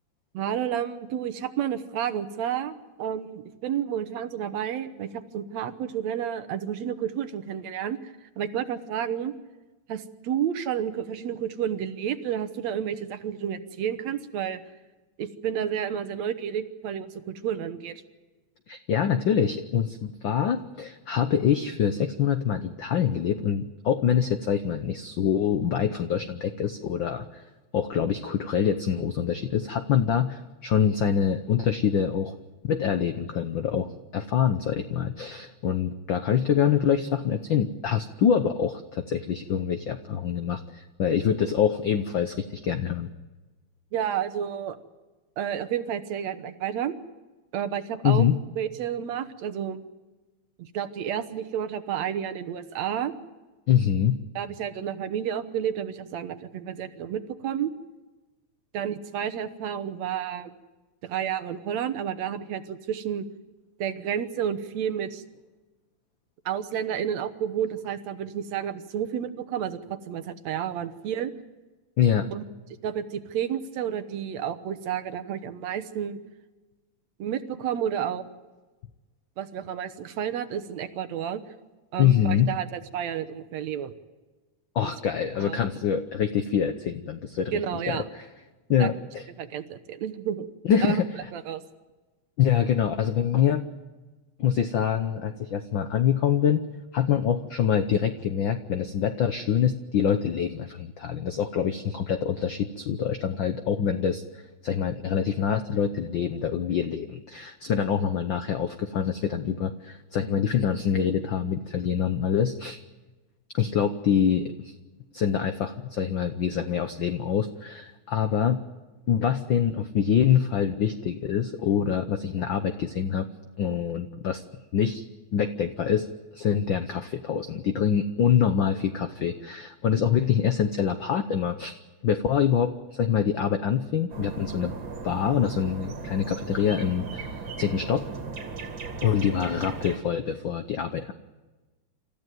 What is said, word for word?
Hallo Lam, du, ich habe mal eine Frage und zwar, ähm, ich bin momentan so dabei, weil ich habe so ein paar kulturelle, also verschiedene Kulturen schon kennengelernt, aber ich wollte mal fragen, hast du schon in ku- verschiedenen Kulturen gelebt oder hast du da irgendwelche Sachen, die du mir erzählen kannst? Weil ich bin da sehr immer sehr neugierig, vor allem was so Kulturen angeht. Ja, natürlich. Und zwar habe ich für sechs Monate mal in Italien gelebt und auch wenn es jetzt, sag ich mal, nicht so weit von Deutschland weg ist oder auch, glaube ich, kulturell jetzt ein großer Unterschied ist, hat man da schon seine Unterschiede auch miterleben können oder auch erfahren, sag ich mal. Und da kann ich dir gerne gleich Sachen erzählen. Hast du aber auch tatsächlich irgendwelche Erfahrungen gemacht? Weil ich würde das auch ebenfalls richtig gerne hören. Ja, also äh, auf jeden Fall erzähle ich halt gleich weiter. Aber ich habe auch Mhm. welche gemacht. Also ich glaube, die erste, die ich gemacht habe, war ein Jahr in den U S A. Mhm. Da habe ich halt in der Familie auch gelebt, da würde ich auch sagen, da habe ich auf jeden Fall sehr viel auch mitbekommen. Dann die zweite Erfahrung war drei Jahre in Holland, aber da habe ich halt so zwischen der Grenze und viel mit AusländerInnen auch gewohnt. Das heißt, da würde ich nicht sagen, habe ich so viel mitbekommen. Also trotzdem, weil es halt drei Jahre waren, viel. Ja. Ich glaube, jetzt die prägendste oder die auch, wo ich sage, da habe ich am meisten mitbekommen oder auch, was mir auch am meisten gefallen hat, ist in Ecuador, ähm, weil ich da Mhm. halt seit zwei Jahren jetzt ungefähr lebe. Und Och, geil. Also zwar, kannst du richtig viel erzählen, dann das wird genau, richtig geil. ja. Da kann Ja. ich auf jeden Fall gerne erzählen. Aber hol erst mal raus. Ja, genau. Also bei mir muss ich sagen, als ich erstmal angekommen bin, hat man auch schon mal direkt gemerkt, wenn das Wetter schön ist, die Leute leben einfach in Italien. Das ist auch, glaube ich, ein kompletter Unterschied zu Deutschland halt, auch wenn das, sag ich mal, relativ nah ist, die Leute leben da irgendwie ihr Leben. Das ist mir dann auch nochmal nachher aufgefallen, dass wir dann über, sag ich mal, die Finanzen geredet haben mit Italienern und alles. Ich glaube, die sind da einfach, sag ich mal, wie gesagt, mehr aufs Leben aus. Aber was denen auf jeden Fall wichtig ist oder was ich in der Arbeit gesehen habe und was nicht wegdenkbar ist, sind deren Kaffeepausen. Die trinken unnormal viel Kaffee. Und das ist auch wirklich ein essentieller Part immer. Bevor überhaupt, sag ich mal, die Arbeit anfing, wir hatten so eine Bar oder so eine kleine Cafeteria im zehnten Stock und die war rappelvoll, bevor die Arbeit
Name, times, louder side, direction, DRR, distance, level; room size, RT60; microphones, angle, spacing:
voice 1, 0.3-5.1 5.3-8.0 8.4-9.3 9.9-14.6 15.2-18.0 43.9-44.8 45.4-47.0 47.5-48.3 48.6-49.8 50.6-53.1 54.4-57.7 58.7-60.5 61.0-63.3 63.8-65.2 66.5-71.3 72.3-72.4 72.8-76.2 77.2-78.3 79.4-81.4 81.9-83.9 84.8-84.9 85.4-85.6 87.5-88.1 88.8-88.9 89.4-90.5 90.8-91.0 91.3-91.6, right 9 dB, 70° right, 10 dB, 2.2 m, -30 dB
voice 2, 18.7-27.4 27.7-32.3 32.6-43.1 48.0-48.4 53.7-54.2 72.0-72.3 82.0-82.5 84.7-87.6 87.9-88.2 88.7-89.2 90.6-91.1 92.4-93.6 94.4-96.6 96.9-112.8 113.5-114.7 115.1-118.6 119.1-123.3 123.6-124.4 124.7-125.0 125.3-126.1 126.3-131.7 132.0-134.7 135.0-138.0 139.0-141.1, left 8 dB, 85° left, 9 dB, 1.0 m, -25 dB
sound 1, 134.1-140.0, right 4 dB, 45° right, 2.5 m, -37 dB
27.0 x 14.0 x 9.2 m, 1.2 s
omnidirectional pair, 3.3 m